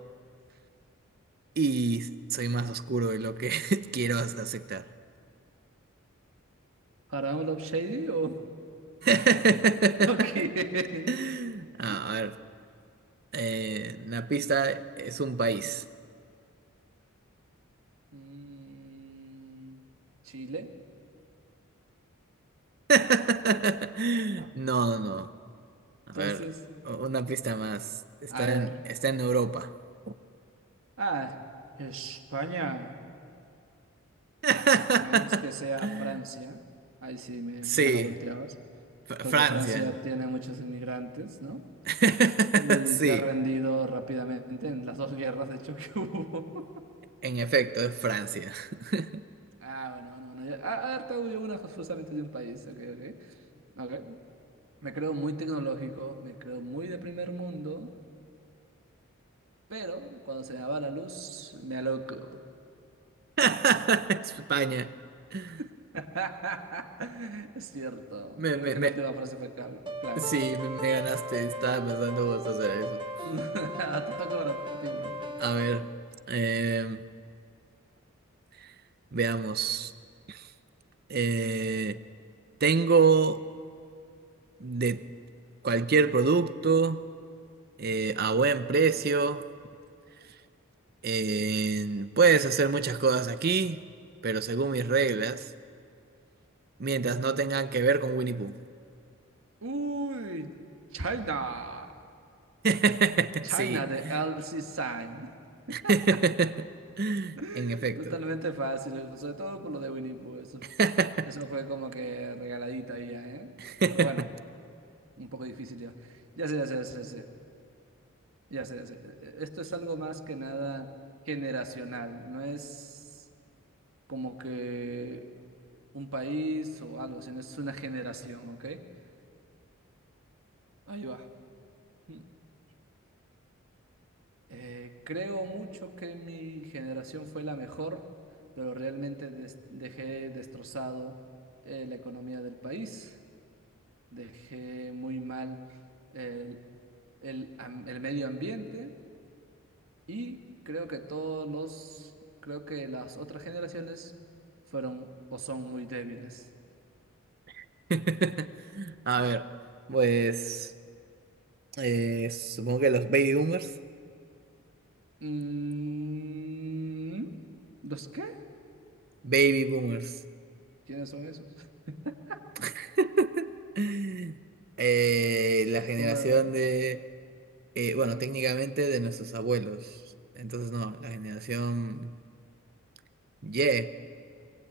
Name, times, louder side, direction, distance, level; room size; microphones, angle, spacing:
voice 1, 1.6-4.8 9.0-10.3 11.1-12.3 13.3-15.8 22.9-25.3 26.1-26.4 26.9-27.9 28.2-28.7 29.0-29.7 34.4-35.4 35.8-36.1 37.7-38.1 39.1-39.9 41.9-43.2 47.2-49.2 63.4-64.9 65.3-65.6 68.4-68.9 70.2-73.0 75.4-75.9 76.3-77.0 79.1-79.9 80.3-80.4 81.1-82.0 82.6-83.4 84.6-85.1 85.6-87.1 87.8-89.4 91.0-93.8 94.2-95.4 96.8-98.6 102.6-104.2 105.7-106.7 107.0-108.1 110.8-111.3 113.6-114.3 157.6-157.7 157.9-159.5 159.9-160.7 161.8-163.7 169.2-170.1 172.6-174.4 174.8-177.0 177.8-179.9 180.4-182.1 183.4-183.9, right 4 dB, 45° right, 0.7 m, -27 dB
voice 2, 7.1-8.4 10.1-11.1 11.9-12.0 18.1-19.8 20.2-20.7 26.1-26.6 28.3-28.8 31.0-31.4 31.8-32.9 35.0-36.6 37.0-38.6 39.2-41.6 42.6-46.7 49.6-53.2 53.8-54.2 54.8-57.9 59.7-62.4 65.6-70.4 73.2-75.2 97.1-97.5 99.6-100.5 100.9-101.9 103.4-105.3 105.7-106.2 107.3-110.6 111.3-113.5 113.9-114.3 115.2-117.2 118.5-120.9 121.2-123.0 124.1-125.3 125.9-128.8 130.9-131.3 132.1-132.3 134.5-138.0 138.6-141.2 141.6-143.1 144.1-145.6 146.1-146.6 147.2-148.9 150.1-152.1 152.4-154.1 154.7-156.4 165.2-167.4 167.8-168.4 170.9-172.4 176.0-176.5 177.9-178.3, right 3 dB, 70° right, 1.5 m, -35 dB
sound 1, 69.9-75.8, right 1 dB, 20° right, 1.3 m, -36 dB
23.5 x 23.0 x 8.8 m
head